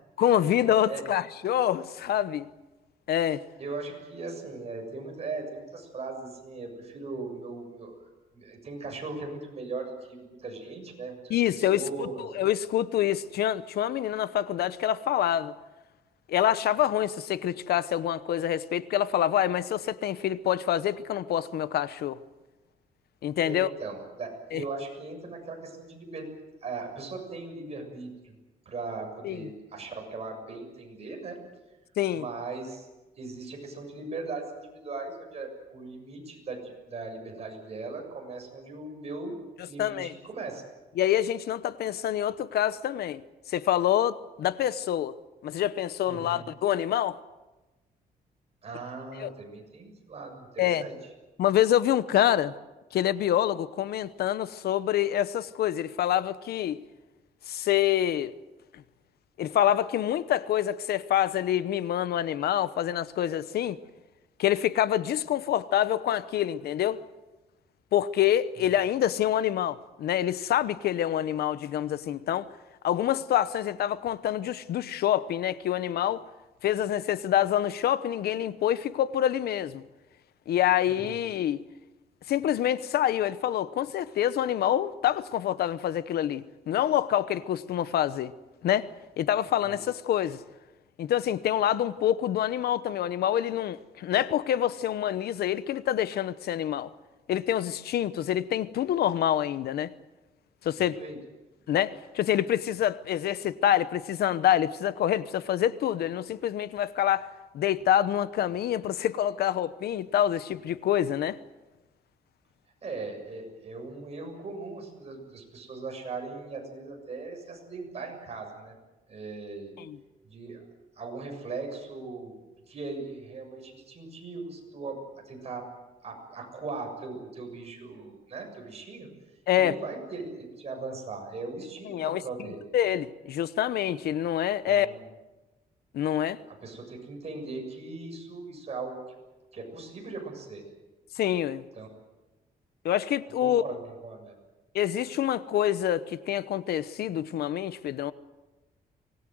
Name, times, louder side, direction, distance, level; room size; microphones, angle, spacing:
voice 1, 0.2-2.5 3.1-3.4 11.3-15.5 16.3-22.2 23.2-23.7 24.5-24.6 29.2-29.5 32.0-32.3 39.8-40.1 41.0-43.2 43.5-45.1 45.4-47.2 49.2-49.3 50.6-50.8 51.4-52.5 52.9-56.8 57.5-58.3 59.4-63.8 64.4-67.0 67.9-72.5 72.8-76.2 76.6-79.8 80.5-81.6 82.3-88.3 88.6-88.9 89.2-90.4 91.0-96.9 97.3-99.9 100.6-101.0 101.7-107.3 107.5-111.4 119.8-120.0 129.5-129.8 131.9-132.5 132.7-134.9 135.9-136.4 141.1-141.6 142.8-143.6 144.7-148.1, left 11 dB, 80° left, 0.9 m, -26 dB
voice 2, 3.6-8.0 8.3-12.3 23.4-26.3 26.6-28.4 28.7-31.4 32.1-32.9 33.2-39.3 39.7-40.6 46.1-46.5 48.6-51.0 68.6-68.7 80.9-81.2 89.6-89.8 100.8-101.2 112.8-118.7 119.1-119.8 120.2-120.6 121.0-122.3 122.7-125.7 126.0-129.1 129.6-132.6 134.7-135.1 136.6-139.0 139.5-140.7 141.8-141.9 143.4-144.4, right 3 dB, 40° right, 7.1 m, -39 dB
24.5 x 20.0 x 7.9 m
cardioid pair, 130°, 16 cm